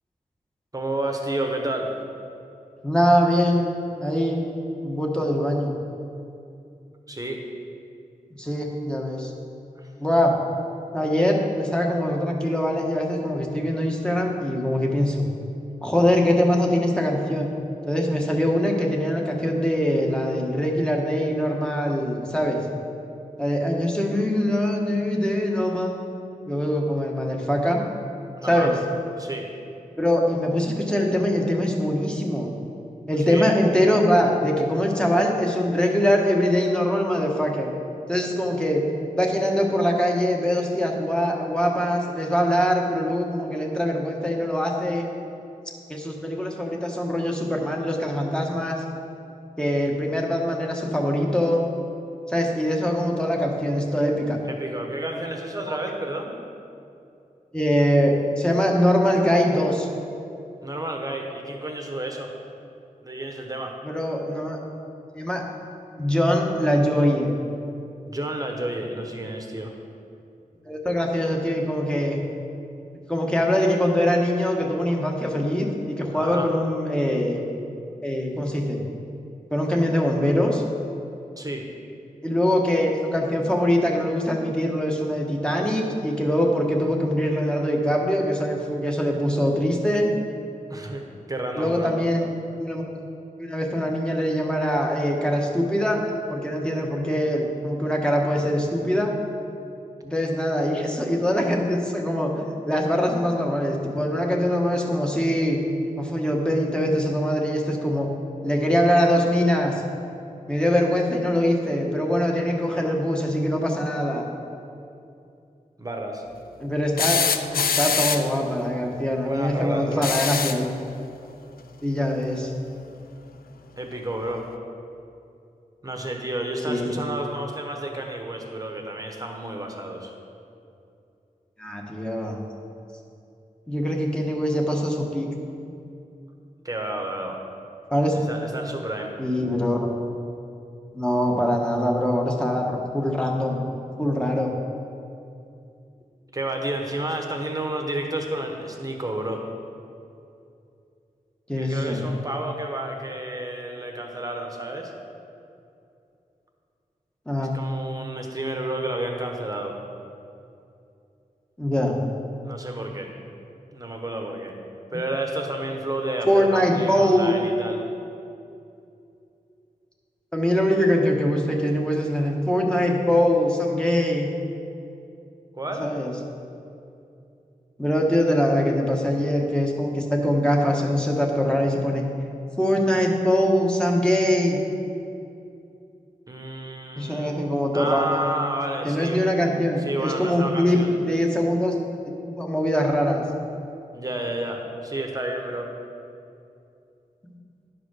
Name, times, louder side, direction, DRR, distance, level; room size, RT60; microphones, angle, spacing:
voice 1, 0.7-1.9 7.1-7.4 9.8-9.9 28.4-28.7 29.2-29.5 33.3-33.5 54.5-56.4 60.6-62.3 63.0-63.7 68.1-69.7 76.1-76.5 81.4-81.6 90.7-91.9 115.8-116.2 119.2-120.1 123.8-124.4 125.8-130.1 136.6-137.4 138.1-139.2 146.3-149.4 151.6-154.9 157.4-159.8 162.4-163.1 163.7-164.6 164.9-167.8 175.6-175.9 186.3-187.3 187.7-189.2 189.8-190.9 193.9-195.7, right 1 dB, 25° right, 2 dB, 1.2 m, -30 dB
voice 2, 2.8-3.7 4.0-4.5 4.8-5.7 8.4-9.3 10.0-10.3 10.9-15.3 15.8-17.5 17.9-22.6 23.4-25.9 26.5-27.8 28.4-28.8 30.0-32.5 33.1-37.7 38.1-38.9 39.1-45.1 45.9-48.8 49.6-51.6 52.3-54.4 55.7-55.8 57.5-59.9 63.8-64.6 65.1-65.4 66.0-67.3 70.6-72.2 73.1-77.4 78.0-78.8 79.5-80.6 82.2-90.1 91.6-92.3 92.6-92.8 93.4-96.0 96.3-99.1 100.0-105.6 106.0-108.1 108.4-109.8 110.5-114.3 116.6-117.2 117.5-120.7 121.8-122.5 126.7-127.0 131.6-132.4 133.7-135.3 137.9-138.2 139.2-139.9 140.9-143.6 144.0-144.5 151.5-152.0 157.3-157.5 161.6-162.0 166.2-167.4 170.3-174.3 175.8-176.1 177.8-182.0 182.6-184.6 187.0-188.3 188.8-191.7 192.2-193.2 197.2-197.3, equal, 5° left, -1 dB, 1.3 m, -23 dB
sound 1, 117.0-118.4 119.9-120.7 122.4-122.5 123.9-124.0, left 6 dB, 90° left, 0.4 m, -24 dB
11.0 x 5.1 x 6.2 m, 2.6 s
wide cardioid pair, 85°, 15 cm